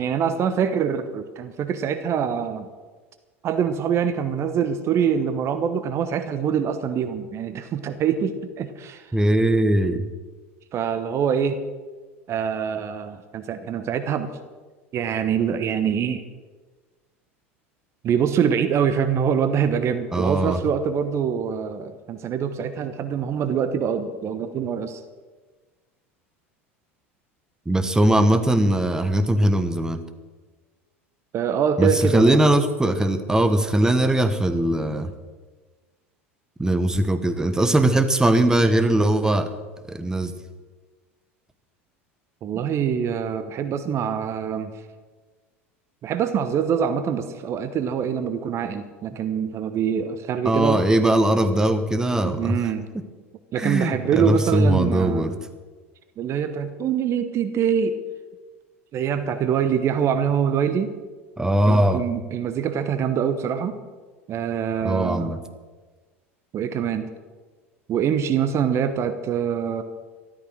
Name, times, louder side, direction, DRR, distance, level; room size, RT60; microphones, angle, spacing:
voice 1, 0.0-2.7 3.4-9.1 10.7-11.6 12.3-14.3 14.9-16.2 18.0-25.0 31.3-32.4 42.4-44.7 46.0-50.8 52.2-52.9 53.5-55.3 56.2-58.0 58.9-60.9 61.7-63.8 64.3-65.3 66.5-67.1 67.9-69.8, right 7 dB, 40° right, 10 dB, 1.1 m, -24 dB
voice 2, 9.1-10.1 20.1-20.6 27.6-30.0 31.8-35.1 36.6-39.5 39.9-40.3 50.4-52.6 53.6-55.5 61.4-62.0 64.8-65.4, right 1 dB, 10° right, 10 dB, 1.3 m, -20 dB
13.5 x 13.0 x 6.3 m, 1.4 s
figure-of-eight pair, 80°, 7 cm